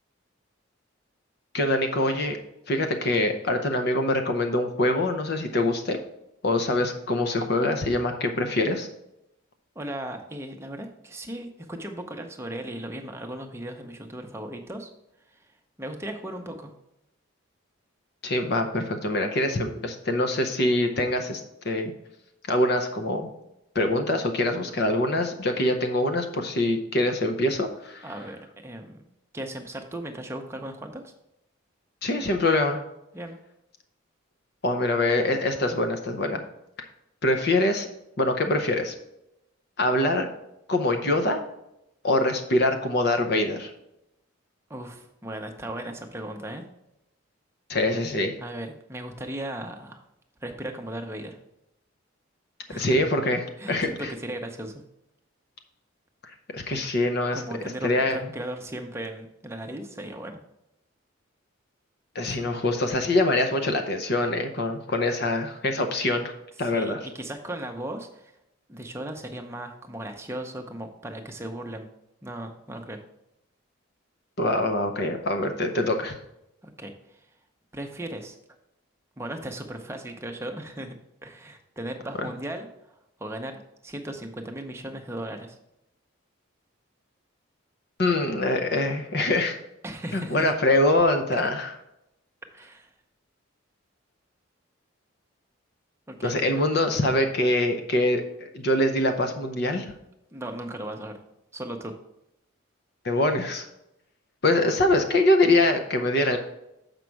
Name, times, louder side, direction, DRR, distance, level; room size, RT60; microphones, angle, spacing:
voice 1, 1.5-2.4 2.7-6.0 6.4-8.9 18.2-21.9 22.5-23.3 23.7-28.1 32.0-32.8 34.6-36.4 36.8-36.9 37.2-37.9 38.2-38.9 39.8-40.3 40.7-41.4 42.0-43.7 47.7-48.3 52.7-54.1 56.5-57.4 57.8-58.2 62.1-66.3 66.6-67.0 74.4-76.1 82.2-82.3 88.0-89.6 90.1-91.7 96.2-99.9 103.0-103.7 104.4-106.4, left 1 dB, 50° left, 5 dB, 0.7 m, -24 dB
voice 2, 9.8-14.9 15.3-15.5 15.8-16.7 28.0-29.0 29.3-31.1 33.1-33.3 44.7-46.7 48.4-50.0 50.4-51.4 52.7-52.9 53.6-54.8 57.3-60.4 62.2-62.4 66.6-68.3 68.7-71.9 72.2-73.0 76.6-77.3 77.7-78.4 79.2-81.0 81.2-85.6 89.8-90.5 91.3-91.4 92.5-92.9 96.1-96.6 100.3-101.2 101.5-101.9, right 1 dB, 15° right, 4 dB, 0.7 m, -37 dB
7.3 x 5.2 x 4.6 m, 0.86 s
head